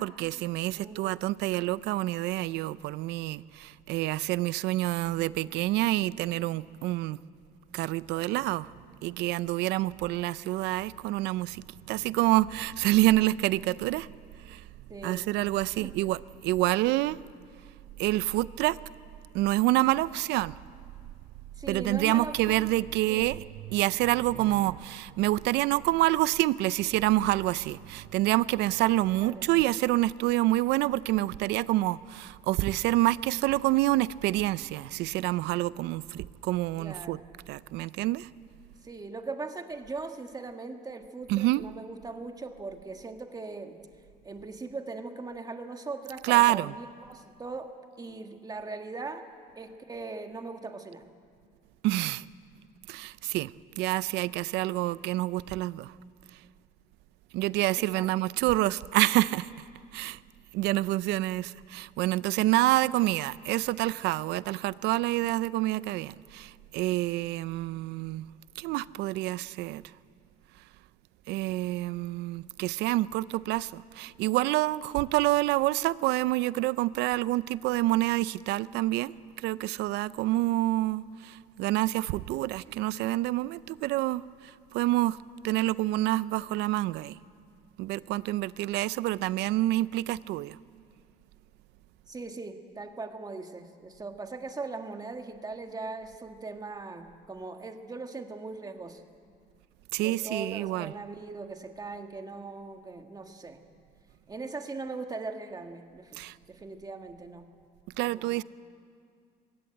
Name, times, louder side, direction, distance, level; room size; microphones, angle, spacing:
voice 1, 0.0-7.2 7.7-8.7 9.0-14.1 14.5-14.6 15.0-17.2 18.0-18.8 19.3-20.5 21.7-23.4 23.7-37.2 37.5-38.3 41.3-41.6 46.2-46.7 51.8-52.2 52.9-55.9 57.3-59.5 59.9-60.2 60.5-68.2 68.6-69.8 71.3-79.1 79.4-84.2 84.7-85.2 85.4-87.2 87.8-90.6 99.9-100.9 106.2-106.3 108.0-108.4, right 17 dB, 85° right, 0.5 m, -27 dB
voice 2, 0.8-1.1 14.9-15.3 15.8-16.0 21.6-22.7 23.1-23.4 29.2-29.5 36.8-37.2 38.8-43.8 44.2-49.2 49.5-51.0 57.8-58.1 92.1-99.0 100.0-103.6 104.3-107.5 108.1-108.3, right 3 dB, 20° right, 1.6 m, -40 dB
21.5 x 16.5 x 9.0 m
cardioid pair, 110°, 17 cm